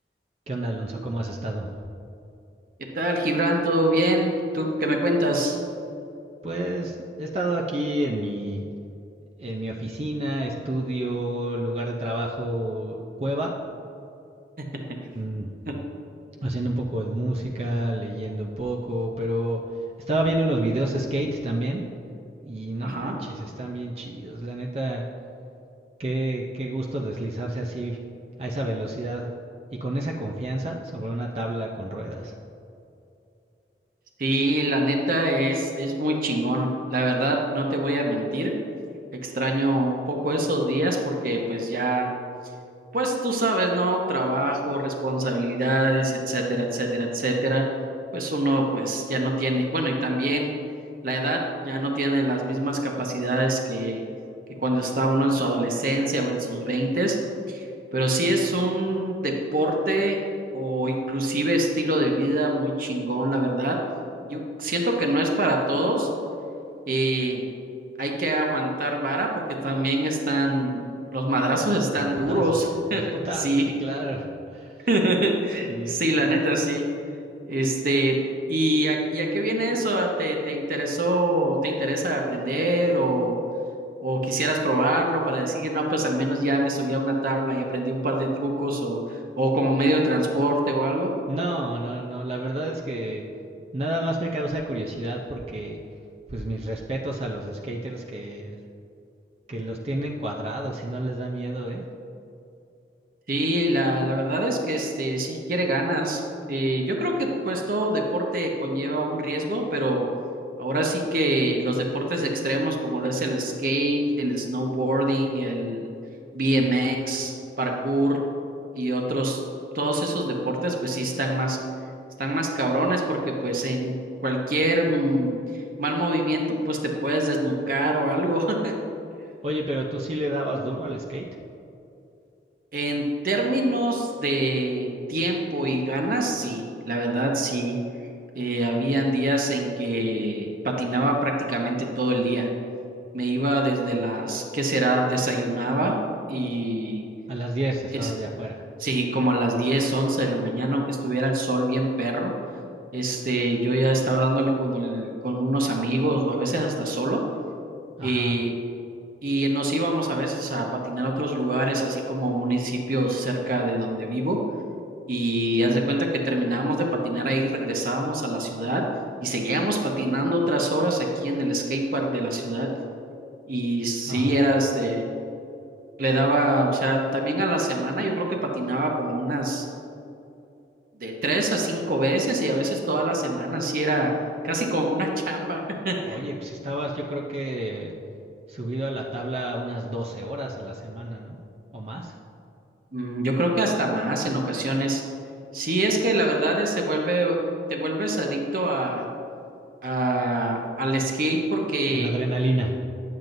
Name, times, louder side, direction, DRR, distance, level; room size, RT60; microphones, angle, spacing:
voice 1, 0.5-1.7 6.4-8.6 9.4-13.5 15.1-15.5 16.4-19.6 20.1-21.8 22.4-25.0 26.0-28.0 28.4-29.3 29.8-32.3 72.3-72.6 72.9-74.9 75.7-76.4 91.3-93.2 93.7-95.8 96.3-98.6 99.5-101.8 129.4-131.3 147.3-148.6 158.0-158.3 174.1-174.4 186.1-188.0 188.5-191.4 191.7-192.1 201.9-202.7, right 1 dB, 35° right, 0 dB, 0.5 m, -29 dB
voice 2, 2.9-4.3 4.5-5.6 15.7-15.8 22.8-23.1 34.2-38.5 39.2-42.1 42.9-47.7 48.1-50.5 51.0-54.0 54.6-57.2 57.5-57.6 57.9-60.2 60.5-63.8 64.2-66.1 66.9-67.4 68.0-70.8 71.1-73.6 74.9-76.8 77.4-78.1 78.5-83.4 84.0-91.1 103.3-106.2 106.5-110.1 110.6-115.9 116.3-118.2 118.8-119.4 119.7-121.6 122.2-123.9 124.2-125.4 125.8-128.8 132.7-137.8 138.3-142.5 143.1-146.0 146.3-147.0 148.0-148.1 148.8-152.3 152.9-157.2 158.0-158.5 159.2-164.4 165.1-168.8 169.2-172.7 173.5-175.0 176.0-179.7 181.0-184.1 184.4-186.2 192.9-195.0 195.5-197.4 197.7-199.0 199.8-202.2, right 1 dB, 50° right, 1 dB, 0.9 m, -24 dB
10.5 x 7.6 x 2.6 m, 2.6 s
head